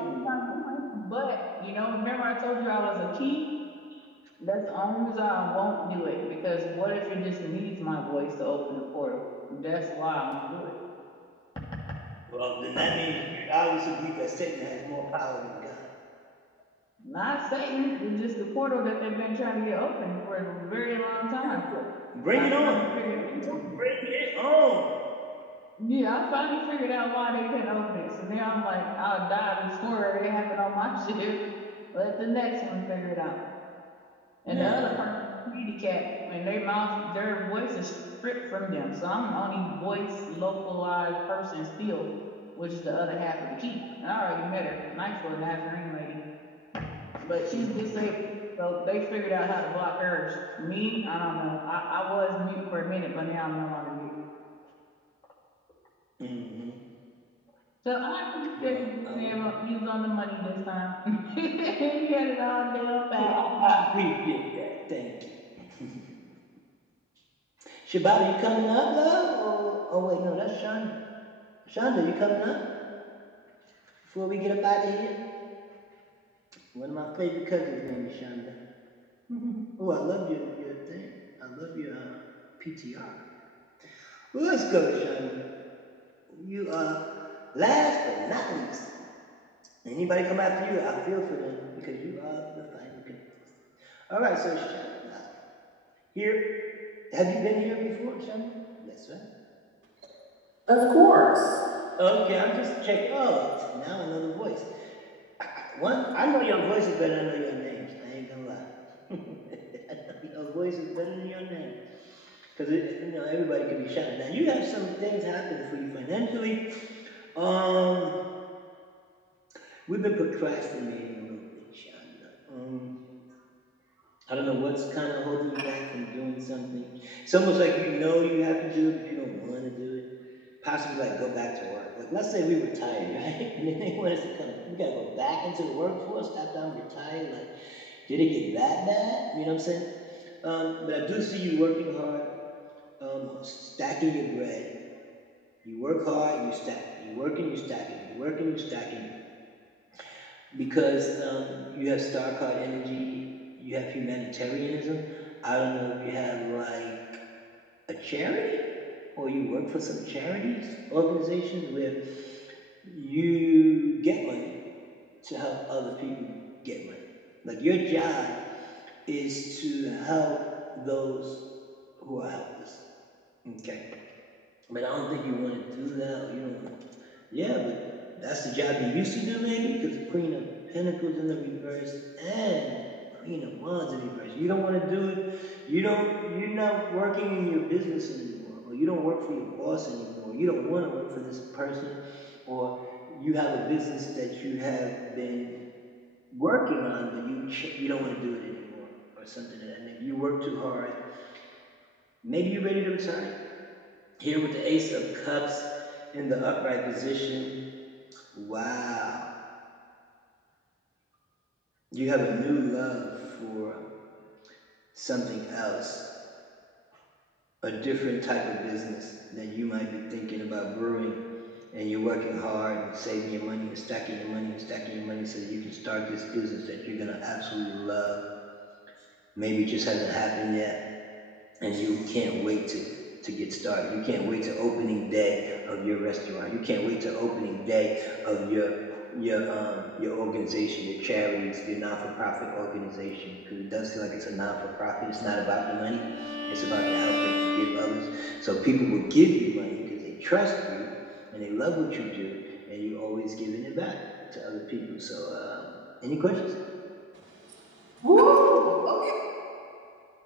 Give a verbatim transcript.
But you know, remember I told you I was a key? That's the only reason I won't do it because what if it just needs my voice to open the portal? That's why I won't do it. Well, then that means you obviously believe that Satan has more power than God. Not Satan, it's just the portal that they've been trying to get open for a very long time. Bring it on. Bring it on. Yeah, I finally figured out why they couldn't open it. So now I'm like, I'll die before it happened on my ship. Let the next one figure it out. And yeah. The other person, handicapped, and their mouth, their voice is stripped from them. So I'm the only voice localized person still, which is the other half of the key. And I already met her. Nice little Nazarene lady. But she's disabled. So they figured out how to block hers. Me, I don't know. I, I was mute for a minute, but now I'm no longer mute. Mm-hmm. So I just Sam use on the money this time. You had it all down pat. I appreciate that. Thank you. Shabbat, you coming up, love? Or, oh wait, no, that's Shonda. Shonda, you coming up? Before we get up out of here? One of my favorite cousins' name is Shonda. Mm-hmm. Oh, I love your, your thing. I love your uh, P T R. Well, let's go, Shonda. You are last but not least. Anybody come after you, I feel for them because you are the final king. All right, so Shonda, here, have you been here before, Shonda? Yes, sir. Of course. Okay, I'm just checking. Oh, now another voice. One, I know your voice is better than I know your names. I ain't gonna lie. I know your voice is better than your name. Because, you know, everybody can be shot. Now, you have some things happen for you financially. Um, we've been procrastinating a little bit, Shonda. Um, I don't know what's kind of holding you back from doing something. It's almost like you know you have to do it, but you don't want to do it. Possibly, like, go back to work. Like, let's say we retire, right? And then they want us to come, we got to go back into the workforce after I'm retired. Like, did it get that bad? You know what I'm saying? Um, but I do see you working hard. Um, stacking your bread. You work hard, you stack it. You work and you stack it. You work and you stack it. Because um, you have star card energy, you have humanitarianism. I don't know if you have like a charity or you work for some charities, organizations where you get money to help other people get money. Like your job is to help those who are helpless. Okay. But I don't think you want to do that, or you don't want to. Yeah, but that's the job you used to do, maybe, because the Queen of Pentacles in the reverse and Queen of Wands in the reverse. You don't want to do it. You don't, you're not working in your business anymore, or you don't work for your boss anymore. You don't want to work for this person, or you have a business that you have been working on, but you, you don't want to do it anymore, or something like that. Maybe you work too hard. Maybe you're ready to retire. Here with the Ace of Cups in the upright position. Wow. You have a new love for something else. A different type of business that you might be thinking about brewing. And you're working hard and saving your money and stacking your money and stacking your money so that you can start this business that you're going to absolutely love. Maybe it just hasn't happened yet. And you can't wait to, to get started. You can't wait to opening day of your restaurant. You can't wait to opening day of your your um, your organization, your charities, your non-for-profit organization. Because it does feel like it's a non-for-profit. It's not about the money. It's about the help that you give others. So people will give you money because they trust you and they love what you do, and you're always giving it back to other people. So, uh, any questions? Woo! Okay.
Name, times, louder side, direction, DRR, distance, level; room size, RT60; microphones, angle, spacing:
voice 1, 0.0-3.4 4.4-9.2 9.5-10.7 12.7-13.0 14.6-14.7 17.0-21.7 22.3-23.7 25.8-31.4 31.9-33.3 34.4-38.0 38.2-42.0 42.6-46.2 46.7-46.8 47.1-48.3 48.6-54.1 57.8-63.8, equal, 25° left, -4 dB, 1.3 m, -30 dB
voice 2, 12.3-15.9 21.4-21.8 22.1-23.3 23.7-24.9 34.5-35.0 47.5-48.0 56.2-56.8 58.5-58.8 59.0-59.4 63.2-66.2 67.6-71.0 71.7-72.7 74.1-75.2 76.7-78.6 79.3-81.1 81.4-82.2 82.6-83.1 83.8-85.4 86.3-88.8 89.8-93.2 93.8-95.3 96.1-96.6 97.1-99.2 102.0-105.1 105.4-108.7 109.1-118.2 119.5-122.9 124.3-130.1 130.6-142.3 143.0-144.7 145.6-149.1 149.9-153.2 153.6-157.0 157.9-158.7 159.2-162.6 162.8-164.5 165.2-166.3 166.6-167.0 167.4-168.8 169.1-171.4 172.0-172.8 173.4-173.9 174.7-176.7 177.0-177.8 178.2-182.9 183.2-195.6 196.3-198.9 199.2-201.5 202.2-203.3 204.2-207.5 208.1-209.3 211.9-213.8 214.4-214.6 214.9-216.0 217.6-221.2 221.7-228.2 229.4-230.8 231.6-232.9 233.2-250.9 251.3-254.0 254.3-255.7 256.0-256.5, right 1 dB, 20° right, -5 dB, 1.3 m, -30 dB
voice 3, 100.7-101.6 105.8-106.0 258.0-259.1, right 1 dB, 85° right, -4 dB, 2.0 m, -19 dB
Bowed string instrument, 245.3-248.4, left 2 dB, 35° right, 1.3 m, -31 dB
13.0 x 10.5 x 2.2 m, 2.3 s
head